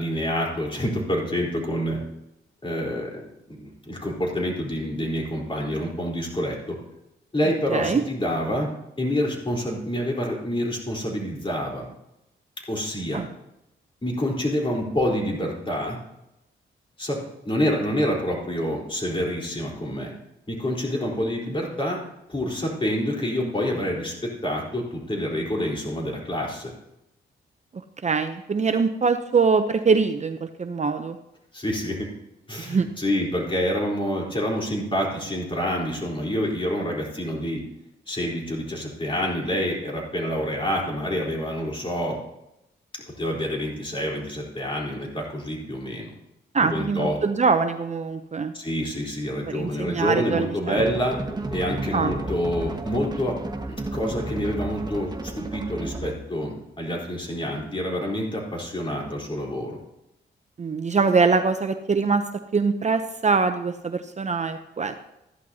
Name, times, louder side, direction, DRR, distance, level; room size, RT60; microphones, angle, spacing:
voice 1, 0.0-2.0 2.6-6.8 7.3-8.7 9.0-11.9 12.7-13.2 14.0-16.0 17.0-20.1 20.5-22.0 22.3-26.7 31.5-32.1 32.5-37.6 38.1-42.2 43.2-46.1 46.6-47.2 48.5-51.2 51.5-53.4 53.7-59.8, equal, 25° left, -1 dB, 4.1 m, -27 dB
voice 2, 7.7-8.0 13.1-13.3 28.0-31.2 32.6-32.9 46.5-48.5 49.5-50.8 51.9-52.1 60.6-62.2 62.5-65.0, right 4 dB, 35° right, 8 dB, 0.7 m, -23 dB
sound 1, 50.8-56.3, right 2 dB, 20° right, 1.4 m, -32 dB
14.0 x 11.5 x 2.8 m, 0.86 s
cardioid pair, 70°, 19 cm